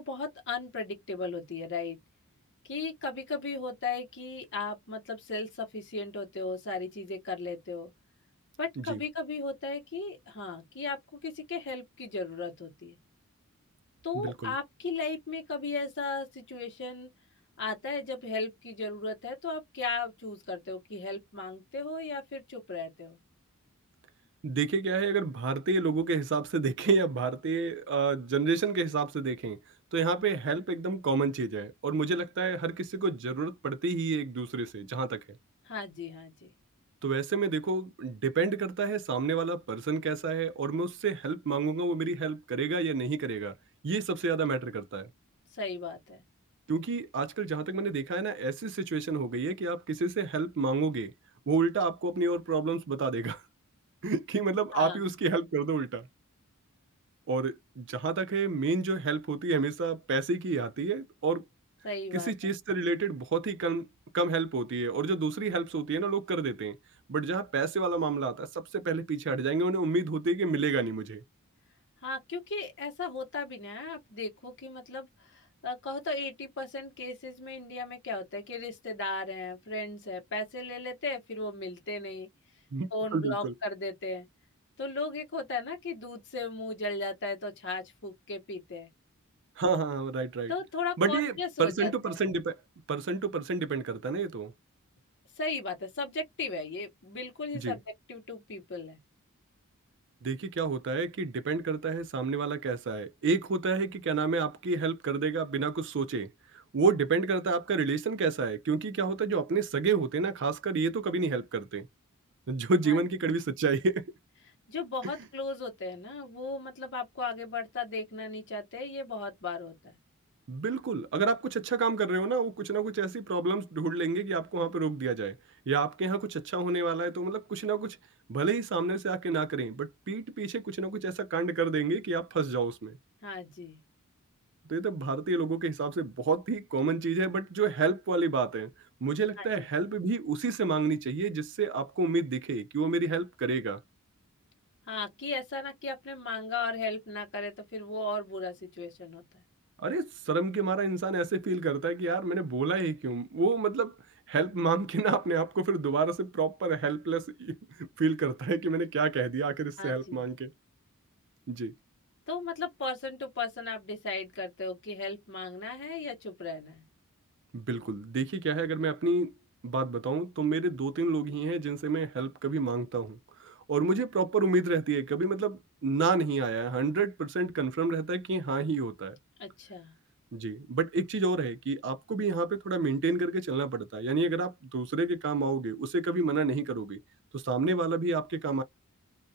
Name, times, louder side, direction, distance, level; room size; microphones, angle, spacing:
voice 1, 0.0-2.0 2.6-7.9 8.6-13.0 14.0-17.1 17.6-23.2 35.7-36.5 45.5-46.2 54.7-55.1 61.8-62.3 72.0-82.3 82.9-84.3 84.8-88.9 90.5-92.2 95.4-97.8 98.1-99.0 112.8-113.0 114.7-120.0 133.2-133.8 139.4-139.7 144.9-149.4 159.8-160.2 162.3-166.8 179.4-179.9, left 3 dB, 55° left, 0.9 m, -36 dB
voice 2, 14.1-14.5 24.4-29.6 29.9-35.2 37.0-43.5 43.8-45.1 46.7-51.1 51.5-53.4 54.0-56.0 57.3-61.4 62.1-63.9 64.1-66.8 67.1-68.5 68.7-71.2 82.7-83.5 89.6-90.5 91.0-91.3 91.6-92.5 92.9-94.5 97.6-97.7 100.2-106.3 106.7-111.9 112.5-114.1 120.5-125.3 125.7-128.0 128.3-133.0 134.7-138.7 139.0-143.8 149.8-153.9 154.3-157.5 158.0-160.5 161.5-161.7 167.5-169.3 169.6-173.2 173.4-179.1 180.3-187.0 187.3-188.6, right 4 dB, 55° right, 0.5 m, -29 dB
2.3 x 2.1 x 2.6 m
head